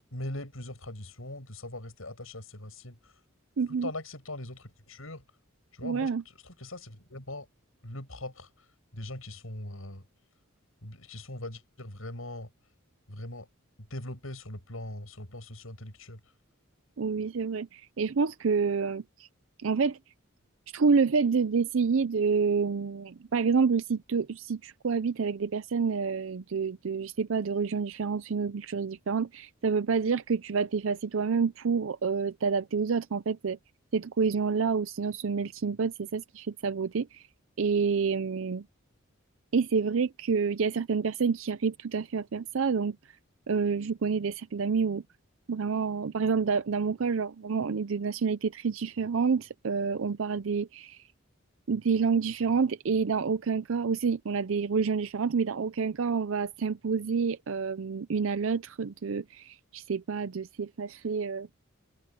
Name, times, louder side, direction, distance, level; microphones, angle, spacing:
voice 1, 0.1-3.1 3.7-5.2 5.7-7.5 7.8-8.7 8.9-10.1 10.8-12.5 13.1-13.5 13.8-16.2, left 1 dB, 80° left, 7.4 m, -41 dB
voice 2, 3.6-3.9 5.8-6.2 17.0-19.3 19.6-20.0 20.7-33.6 33.9-37.3 37.6-38.7 39.5-43.2 43.5-45.0 45.5-51.0 51.7-61.5, right 5 dB, 70° right, 0.5 m, -28 dB
head